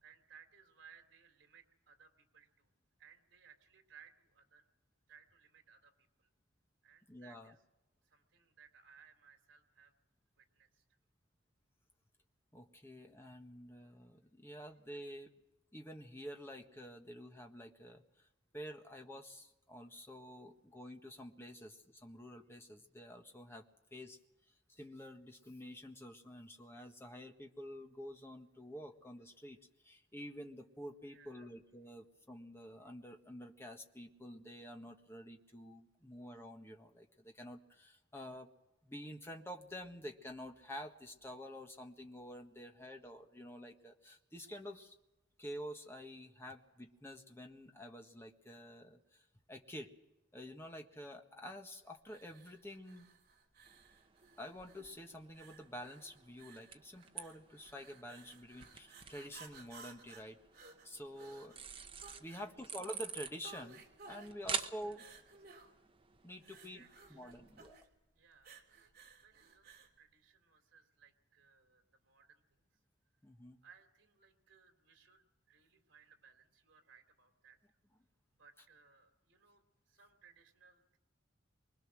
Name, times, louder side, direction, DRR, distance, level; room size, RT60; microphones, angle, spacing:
voice 1, 0.0-4.7 5.1-6.3 6.8-7.6 8.0-9.9 10.3-11.0 31.1-31.5 62.3-62.6 64.5-65.0 66.5-67.6 68.1-72.6 73.6-77.8 78.4-81.0, right 6 dB, 70° right, 5 dB, 3.1 m, -64 dB
voice 2, 7.1-7.5 12.5-15.3 15.7-18.3 18.5-23.6 23.9-24.2 24.7-38.5 38.8-45.0 45.4-49.9 50.3-53.1 54.4-60.4 60.8-61.6 62.2-65.0 66.2-67.8 73.2-73.6, equal, 15° left, 3 dB, 1.6 m, -49 dB
sound 1, 52.0-70.0, right 4 dB, 50° right, 3.2 m, -58 dB
sound 2, 53.6-67.7, right 6 dB, 25° right, 1.0 m, -49 dB
24.5 x 21.0 x 6.4 m, 1.0 s
head